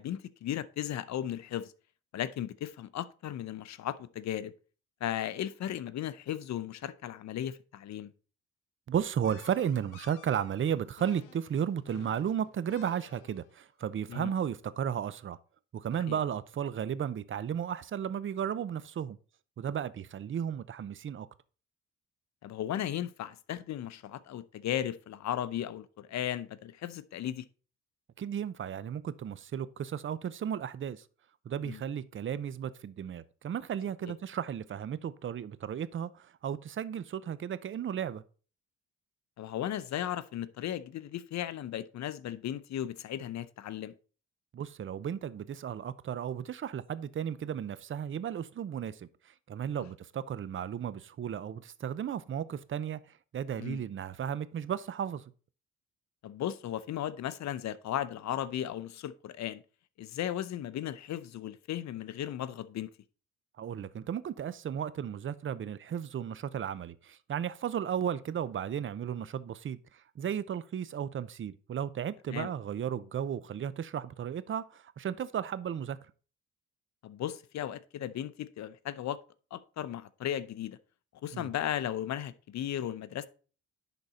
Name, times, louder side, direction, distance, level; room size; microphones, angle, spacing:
voice 1, 0.0-1.7 2.1-4.5 5.0-8.1 14.1-14.3 16.1-16.2 22.4-27.4 31.6-31.8 34.0-34.1 39.4-43.9 53.6-53.8 56.2-59.6 60.0-62.9 72.3-72.5 77.0-79.2 79.5-80.8 81.2-83.3, left 11 dB, 65° left, 0.7 m, -36 dB
voice 2, 8.9-15.4 15.7-19.2 19.6-21.3 28.2-31.0 31.4-38.2 44.5-49.1 49.5-53.0 53.3-55.2 63.6-76.0 81.3-81.5, right 8 dB, 40° right, 0.6 m, -34 dB
alien voise, 9.2-13.5, left 10 dB, 90° left, 0.9 m, -54 dB
10.5 x 4.0 x 4.2 m
cardioid pair, 90°, 30 cm